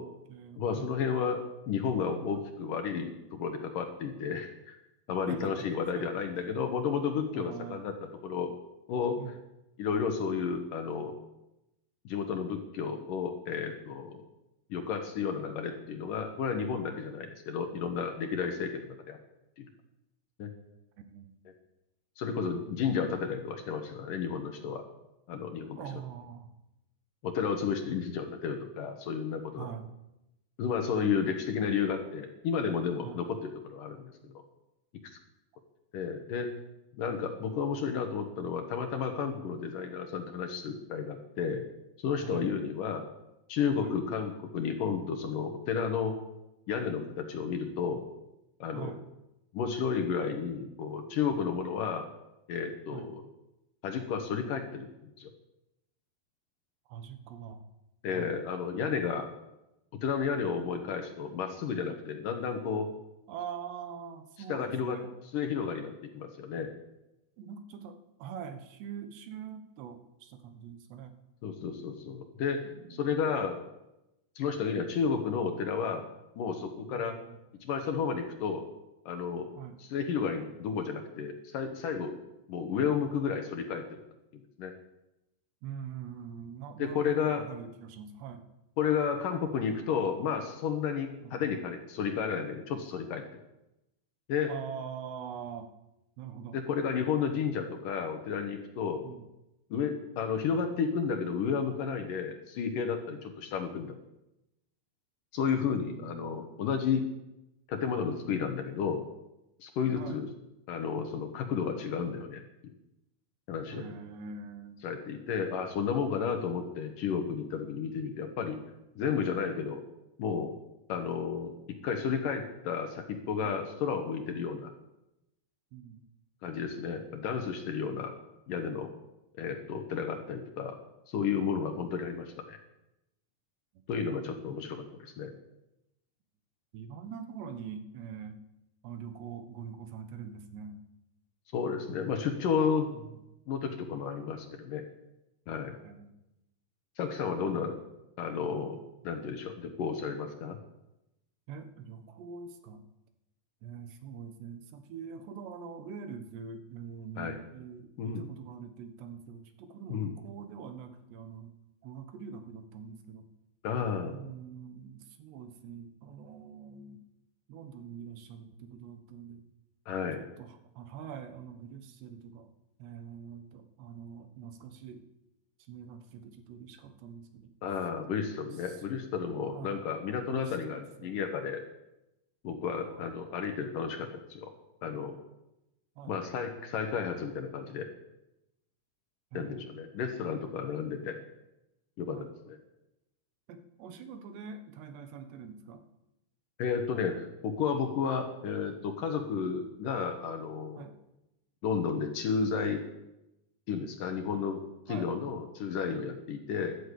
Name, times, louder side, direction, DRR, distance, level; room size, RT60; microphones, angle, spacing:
voice 1, 0.0-1.0 2.0-2.4 5.3-5.7 6.0-6.1 7.1-7.8 9.2-9.4 21.0-21.3 25.8-26.5 29.6-29.9 33.0-33.3 39.4-39.6 42.1-42.5 43.8-44.0 48.7-49.0 52.9-53.1 56.9-57.6 58.1-58.3 63.3-65.1 67.4-71.2 72.6-73.4 76.9-77.4 79.5-79.8 85.6-88.5 91.2-91.3 94.5-95.7 96.2-96.6 99.0-99.3 99.9-100.6 105.4-106.6 109.9-110.2 113.7-114.8 116.4-116.5 123.4-123.6 125.7-126.0 133.8-133.9 136.7-138.4 138.8-140.8 143.0-143.2 145.8-146.2 147.5-147.7 151.5-152.8 153.6-161.5 161.8-163.3 164.1-167.0 167.5-169.5 170.2-172.5 172.8-175.1 175.7-177.5 178.6-178.8 179.3-179.8 180.3-181.2 182.7-183.5 186.0-186.2 189.3-189.8 192.1-192.3 193.5-195.8 200.8-201.0 204.9-205.1, right 7 dB, 80° right, 8 dB, 3.5 m, -44 dB
voice 2, 0.6-4.8 5.1-8.5 8.9-9.2 9.8-11.1 12.0-14.2 14.7-19.2 19.6-19.7 20.4-20.5 22.2-24.8 25.3-25.8 27.2-29.7 30.6-34.3 35.9-36.5 37.0-41.6 42.0-43.0 43.5-46.2 46.7-48.0 48.6-49.0 49.5-52.0 52.5-53.2 53.8-54.9 55.2-55.3 58.0-59.3 60.0-62.9 64.5-65.0 65.3-66.7 71.4-73.6 74.4-76.0 76.4-77.2 77.6-78.7 79.1-79.5 79.8-82.2 82.5-84.0 84.3-84.7 86.8-87.5 88.8-93.3 94.3-94.6 96.5-99.0 99.7-104.0 105.3-107.0 107.7-109.0 109.6-110.3 110.7-112.4 113.5-113.9 114.8-118.6 119.0-119.8 120.2-120.5 120.9-124.7 126.4-128.1 128.5-128.9 129.4-130.8 131.1-132.6 133.9-135.3 141.5-142.9 143.5-144.8 145.5-145.7 147.0-147.8 148.2-148.8 149.0-150.6 157.2-157.4 158.0-158.3 159.9-160.1 163.6-164.2 169.9-170.2 177.6-181.6 182.4-184.5 184.8-185.2 186.1-187.9 189.3-191.2 192.0-192.6 196.6-200.9 201.6-202.8 203.7-204.6 204.9-206.8, left 6 dB, 65° left, 5 dB, 2.5 m, -32 dB
13.5 x 12.5 x 8.3 m, 0.91 s
omnidirectional pair, 4.9 m